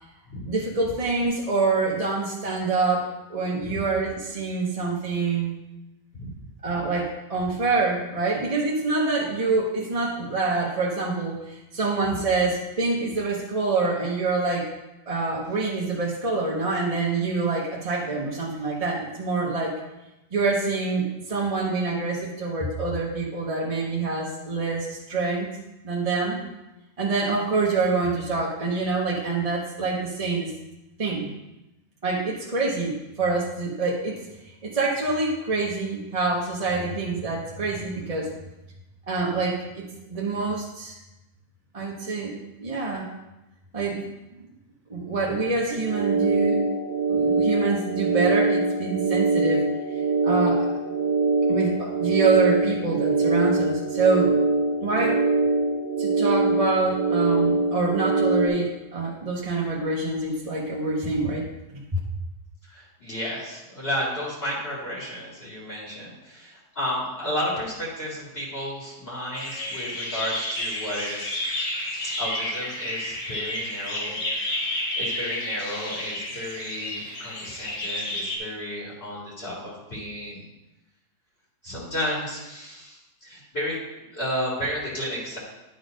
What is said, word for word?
difficult things, or don't stand up when you are seeing something uh, like unfair, right? Because it's not that you, it's not that, for example, someone says pink is the best color and you're like uh, green is the best color, no? And then you like attack them or something like that. It's more like you are seeing someone being aggressive towards other people that maybe has less strength than them. And then of course you're going to shock, and you know, like, and that's like the same thing. Like, it's crazy for us to, like, it's it's actually crazy how society thinks that's crazy, because um, like, it's the most, I would say, yeah, like what we as humans do, humans do better. It's being sensitive uh, with the other people that surrounds us. So why to talk about um, or not tolerate uh, those kind of aggressions? It's like a weird thing, right? Yes, like those microaggressions that you mentioned. Um, a lot of perspectives in people's minds with regards to what is autism is very narrow. It's very narrow. It's very condescending. It's very on the top of being sometimes very, uh, very on the clinic side.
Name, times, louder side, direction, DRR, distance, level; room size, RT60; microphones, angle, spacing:
voice 1, 0.5-5.5 6.6-14.7 15.1-19.7 20.3-25.5 25.8-26.4 27.0-30.5 31.0-31.3 32.0-34.2 34.6-38.3 39.1-41.0 41.7-42.3 42.6-43.1 43.7-44.0 44.3-44.4 44.9-46.6 47.1-49.6 49.9-50.0 50.2-50.7 51.5-54.4 54.8-55.2 56.0-61.4 61.7-61.8, right 3 dB, 30° right, -4 dB, 0.9 m, -26 dB
sound 1, 45.7-58.5, right 3 dB, 65° right, 1.5 m, -23 dB
voice 2, 62.6-71.4 72.0-80.5 81.6-83.8 84.1-85.4, equal, 40° left, -6 dB, 2.3 m, -32 dB
sound 2, 69.4-78.4, left 1 dB, 55° left, 1.8 m, -31 dB
10.0 x 4.0 x 5.1 m, 0.97 s
omnidirectional pair, 1.6 m